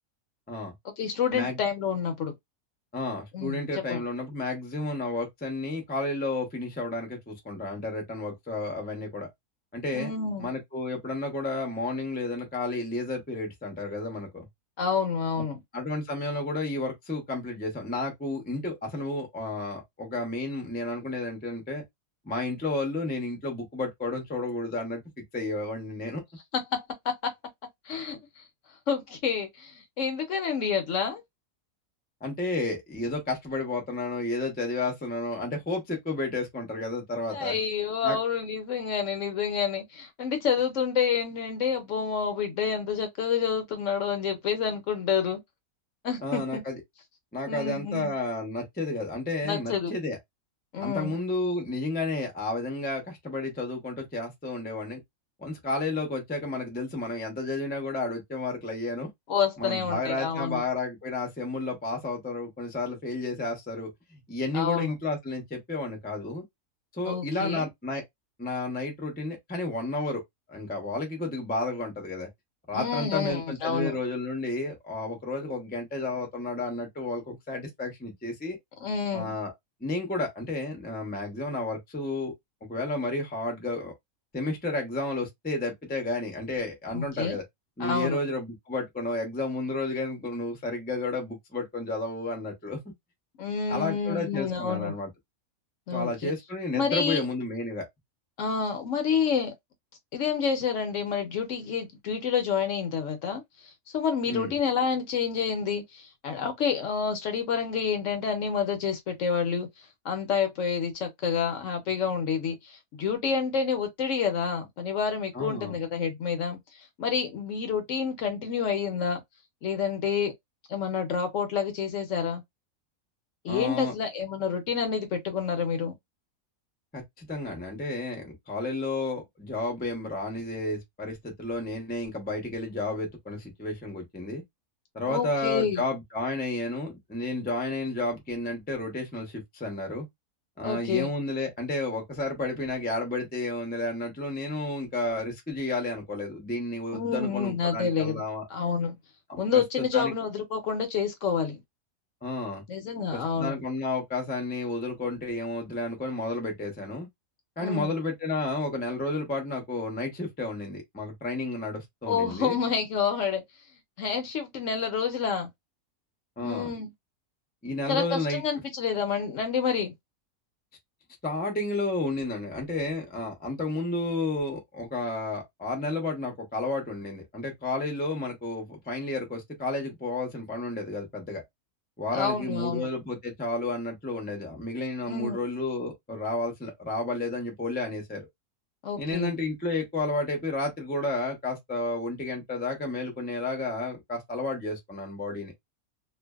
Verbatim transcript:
ఆ! Okay. Student మ్యాగ్ టైమ్‌లో ఉన్నప్పుడు. ఆ! హ్మ్. స్టూడెంట్ చెప్పండి. టైమ్‌లో ఉన్నప్పుడు మాక్సిమం నా వర్క్స్ అన్నీ కాలేజీలో ఫినిష్ అవ్వడానికే చూసుకుంటా. అంటే రిటర్న్ వర్క్స్ అవన్నీ కూడా. అంటే హ్మ్. మనకు ఎప్పుడన్నా కూడా మార్నింగ్‌లో ఏదైనా ఖాళీ లీజర్ పీరియడ్స్ అంటారు గదా! మనకు. అవును. అట్ అవును. అటువంటి సమయంలో గూడా ఈ వర్క్స్ కంప్లీట్ చేశాం. నాకు ఇంటి అసలు ఆహ్, ఒక మెయిన్ నేననుకునేదేంటంటే, మా ఇంట్లో వాళ్ళు నేను ఇంట్లో బుక్ పట్టుకోవడం చూడకూడదు అన్నట్టు ఫిక్స్ అయ్యేవాడిని నేను. ఓకే. ఎందుకనండి అట్లా? అంటే ఏదో కష్టపడిపోతున్నాను, ఏదో చదివేస్తున్నాను అంటే హోప్స్ ఎక్కువ పెట్టేసుకుంటారు గదా! తర్వాత. అయ్యో! నాకు అవును. నిజంగానే. నిజంగానే. అంటే చదువుతుంటే ఏంటంటే, అబ్బో! మా బిడ్డ ఎంత చక్కగా చదువుతున్నాడో అని జెప్పేసి అనుకుంటారు. ఆ! నాకది హ్మ్. నాకదంతా హ్మ్. నచ్చేది గాదు. అంటే నచ్చదు. నచ్చేదే. హ్మ్. అంతకుముందు నిజంగానే ఆ విధంగా కష్టపడి చదువుకుంటూ చేస్తూ ఉండేవాడిని. వన్స్ కాలేజీలోకొచ్చాక మనకు తెలుసు మనం ఎంత చదివినా గూడా ఆడొచ్చే మార్కులయ్యేను. మనం వస్తనే బాగా ఉంటాయి. రాసినా, అవును. బాగా రాకపోయినా ఆ సెమ్ముల్లో పాస్ అవుతారు. కొన్నిసార్లు ఫెయిల్ చేసేస్తారు. ఇయన్నీ గూడా అవును. ఇంట్లో అసలు నేను చెప్పేవాడిని కాదు. సో, ఇలా ఓకే. నా నై నా నైట్ రొటీన్‌ని కానీ ఒక అవరు ఇంకా వాళ్ళకి కొద్దిగా బాధగా ఉంటది గదా! హ్మ్. రాత్రంతా హ్మ్. మేలుకొని చదివే అవును. రోజుల నుండి ఆహ్, ఒక రోజుకి ఒక గంటే చదువుతున్నాడు అన్నట్టు వాళ్ళకొక సాటిస్ఫాక్షన్ ఇచ్చేసి హ్మ్. ఆహ్, నేను కూడా అంటే ఆహ్, మాక్సిమం నా వర్క్సు ఒకవేళ మరీ హార్డ్‌గా సెమిస్టర్ ఎగ్జామ్‌లొస్తే తప్పితే గాని అంటే ఓకే. అంటుంటారు గదా! "నువ్వు ఏ అవును. రోజురా బుక్ పట్టుకున్నావు? ఎగ్జామ్ ముందు రోజు గాని నువ్వు సరిగ్గా గూడా బుక్స్ పట్టుకొని చదవవు" అన్నట్లు. అలా హ్మ్. కూడా హ్మ్. అవును. చేసుకున్నాననమాట. సో, అలా ఓకే. చేసుకొని మరి నిద్రపోయే ముందు మెయిన్‌గా. ఆ! మరి ఇదేం చేశారండి? మరి డ్యూటీకి డ్యూటీలో జాయిన్ అయిన తర్వాత, సో, మరి మీ హ్మ్. రొటీన్ ఎలా అని చేంజ్ అయింది? ఆహ్, ఓకే. ఆహ్, స్టడీ పరంగా ఏంటంటే అన్నీ మదర్ చేసి పెట్టేవాళ్ళు. అంతా అయిపోయేది చక్కగా, హ్యాపీగా ఉండేది. డ్యూటీ అంటేనే ఒత్తిడి గదా! పని భారం ఆ! ఎక్కువుంటుంది గదా హెడ్ మీద. మరి మీ రొటీన్ కంటిన్యూ అయ్యిందా? లేదంటే ఏమన్నా డ్రాప్ ఔట్ లాగా చేసేసారా? ఆహ్, ఏంటసల ఏమన్నా రొటీన్ అనేది పెట్టుకున్నారా మీరు? ఖచ్చితంగా అండి. అంటే కాలేజ్‌లో జాబ్ ఏం రాని పరిస్థితుల్లో నేనే ఇంక బయటికెళ్ళి జాబ్ వెతుక్కునే సిట్యుయేషన్‌కొచ్చింది. తర్వాత ఓకే. జాబ్ జాయిన్ అయ్యాను. నేను జాయిన్ అయిన జాబ్‌కేందంటే రొటేషనల్ షిఫ్ట్స్ అన్నారు. ఆహ్, ఓకే. ఏముందిలే అంటే ఒక్కసారి పడిపోయినాక ఏడ పడితే ఏముందిలే అన్నట్లు నేను ఇంకా రిస్క్ చేయాలి అనుకోలేదు. దీన్ని హ్మ్. వద్దనుకోని హ్మ్. ఇంకో అదేలే. దానికెళ్దామా అవును. ఆహ్, ముందు వచ్చిన జాబ్‌ని ప్రస్తుతానికి వదులుకోకుండా చేసుకోవాలి. ఆ! నిజంగా. అవును. ప్రస్తుతానికి ఉన్న అవకాశాన్ని వదులుకుంటే ఏమవుద్దిలే అనుకోని మొదలుపెట్టేసాను. కానీ హ్మ్. మొదలుపెట్టిన ఒక నెల రోజుల పాటు నాకు నైట్ షిఫ్టే ఉండింది. మాకు ట్రైనింగ్ నడుస్తూ ఓహ్ ఉండింది. My God! నైట్ షిఫ్ట్ నెల రోజులా? ఆ! హ్మ్. ఈ నెల చాలా రోజులు నైట్ కష్టంగా షిఫ్ట్ అనిపించలేదా మన్ అండి మరి? స్టార్టింగ్‌లో ఉండిందండి. అంటే ఆహ్, అంతకుముందు ఒక ఆరు నెలల పాటు నాకొక అలవాటు ఉండింది. అంటే కాలేజీలో మనకు ఫైనల్ ఇయర్‌కొస్తే కాలేజీకి పోవాల్సిన పని ఉండేది కాదు పెద్దగా. వారానికి అవును. మూడు అవును. రోజులు పోతే చాలు అన్నట్లు ఉండేది. మిగిలిన మూడు హ్మ్. రోజులు రావాల్సిన రాబాలేదు అని చెప్పి వోళ్ళే అనేసారు. ఓకే. నేనేందంటే ఇంట్లో ఎక్కువ అలవాటైపోయి రాత్రి గూడా కాస్త ఒంటి గంట దాకా మేలుకునేలాగా కాస్త అలవాటు జేసుకున్నాను బాడీని.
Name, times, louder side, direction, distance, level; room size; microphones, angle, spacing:
voice 1, 1.0-2.3 3.3-4.0 9.9-10.5 14.8-15.6 26.5-27.3 27.9-28.4 28.9-31.2 37.3-45.4 46.0-46.6 47.5-48.1 49.4-49.9 50.7-51.2 59.3-60.6 64.5-64.9 67.0-67.6 72.7-74.0 78.8-79.3 86.9-87.4 87.8-88.2 93.4-94.9 95.9-96.3 96.7-97.2 98.4-99.5 100.1-109.7 110.0-119.2 119.6-120.3 120.7-122.4 123.4-125.9 135.1-135.8 140.6-141.1 146.9-148.2 148.5-148.9 149.4-151.6 152.7-153.6 157.6-157.9 162.1-163.4 164.0-165.5 166.4-166.9 167.9-169.9 182.1-182.9 185.1-185.4 188.8-189.3, left 6 dB, 65° left, 0.9 m, -28 dB
voice 2, 2.9-9.3 9.7-10.1 10.4-14.5 15.4-15.5 15.7-21.8 22.2-26.2 32.2-37.6 38.0-38.2 46.2-46.8 47.3-50.2 50.8-55.0 55.4-59.1 59.6-66.4 66.9-68.0 68.4-70.2 70.5-72.3 72.7-78.6 79.1-79.5 79.8-82.3 82.6-83.9 84.3-87.4 87.8-92.8 93.7-95.1 95.9-97.9 104.3-104.5 115.3-115.8 123.5-123.9 126.9-134.4 134.9-140.1 140.6-148.4 149.3-150.1 152.2-152.6 153.1-157.1 157.6-162.6 166.4-166.7 167.6-168.4 171.2-181.4 182.0-188.2 189.0-195.5, left 2 dB, 15° left, 0.4 m, -32 dB
2.5 x 2.1 x 2.3 m
omnidirectional pair, 1.5 m